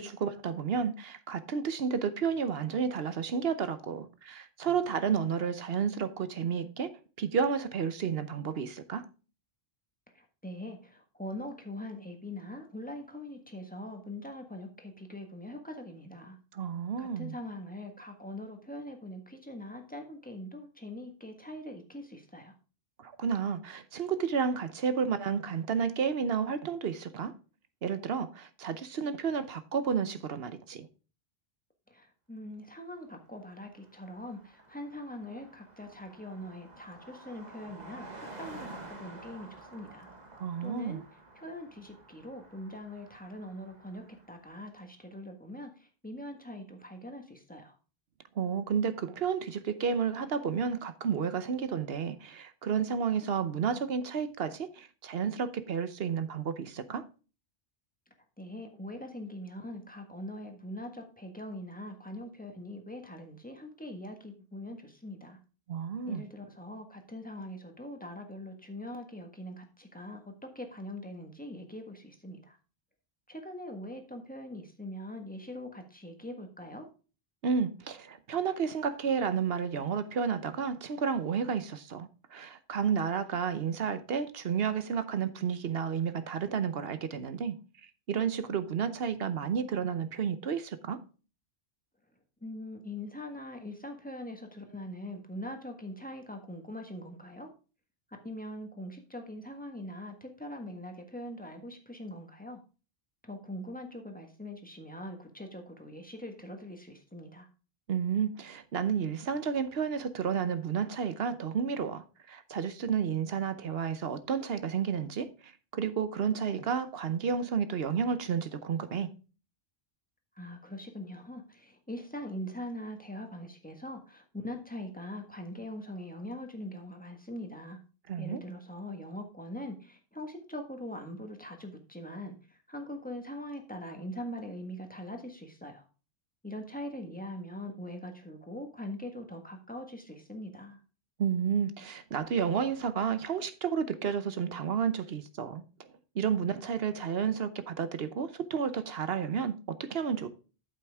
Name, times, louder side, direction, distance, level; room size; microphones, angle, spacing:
voice 1, 0.0-6.9 7.2-9.0 16.5-17.3 23.0-27.3 27.8-30.9 40.4-41.0 48.4-57.0 65.7-66.2 77.4-87.6 88.1-91.0 107.9-115.3 115.7-119.1 128.1-128.4 141.2-145.6 146.1-150.3, right 7 dB, 70° right, 1.0 m, -31 dB
voice 2, 10.1-16.4 17.0-22.5 31.9-40.1 40.6-41.0 41.3-47.8 58.4-65.4 66.1-72.6 73.3-76.9 92.4-97.5 98.2-102.6 103.2-107.5 120.3-127.8 128.2-135.8 136.4-140.8, left 1 dB, 10° left, 1.5 m, -42 dB
Car passing by, 33.2-33.3 33.5-44.5, right 2 dB, 40° right, 1.4 m, -50 dB
8.8 x 7.7 x 3.5 m
omnidirectional pair, 1.1 m